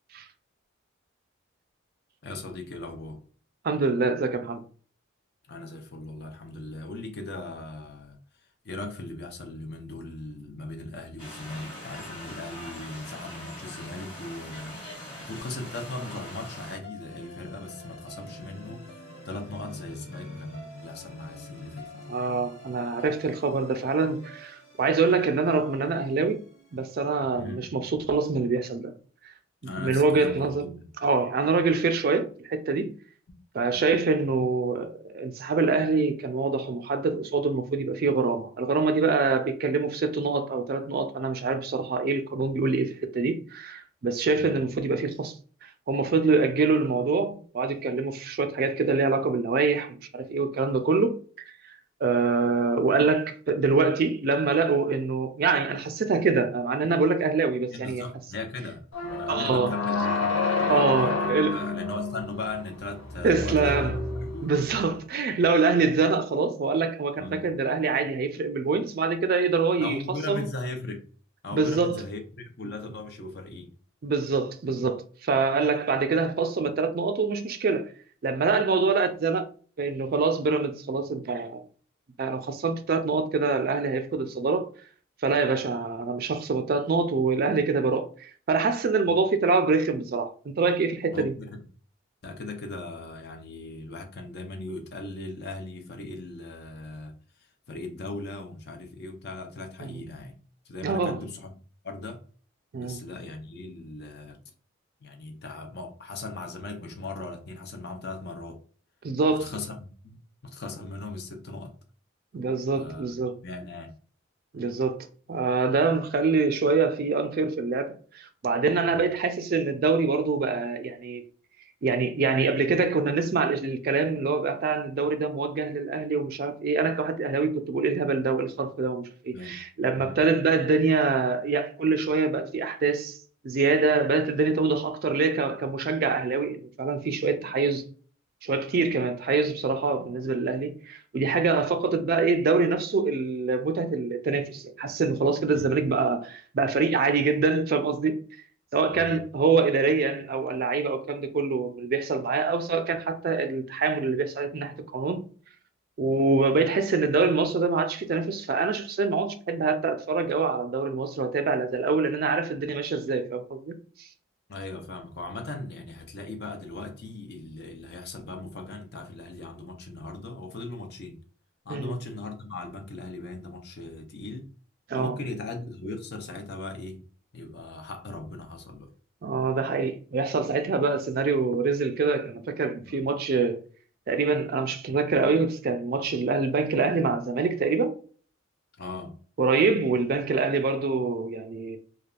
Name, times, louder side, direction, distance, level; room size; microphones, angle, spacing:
voice 1, 2.2-3.2 5.5-8.2 8.6-21.9 27.3-27.6 29.6-30.9 33.7-33.9 44.3-44.6 57.7-64.5 67.2-67.5 69.8-71.0 71.4-73.7 89.0-89.1 91.1-91.6 92.2-100.3 100.7-101.5 101.8-102.2 102.7-104.4 105.0-108.6 109.3-111.7 112.7-114.0 118.9-119.1 129.3-129.6 129.9-130.2 145.5-145.7 148.9-149.2 164.5-171.2 171.6-174.5 174.9-177.0 177.3-178.9 182.8-183.0 188.8-189.1, left 2 dB, 50° left, 0.6 m, -38 dB
voice 2, 3.6-4.6 22.1-26.4 26.7-28.9 29.8-30.7 31.0-32.9 33.5-45.3 45.6-51.2 52.0-58.0 59.3-59.8 60.7-61.6 63.2-63.9 64.4-70.0 70.3-70.4 71.5-72.0 74.0-77.9 78.2-79.5 79.8-81.6 82.2-84.7 85.2-91.3 99.8-99.9 100.8-101.2 102.7-103.0 109.0-109.5 112.3-113.3 114.5-121.2 121.8-133.2 133.4-137.8 138.4-148.2 148.7-155.3 156.0-163.7 164.0-164.1 171.7-172.0 174.9-175.2 179.2-183.6 184.1-187.9 189.4-191.8, right 4 dB, 45° right, 0.4 m, -25 dB
sound 1, 11.2-16.8, equal, 25° left, 1.2 m, -42 dB
sound 2, 16.8-27.1, left 1 dB, 65° left, 1.2 m, -45 dB
sound 3, 58.9-64.9, left 3 dB, 85° left, 0.9 m, -29 dB
3.2 x 2.3 x 2.4 m
head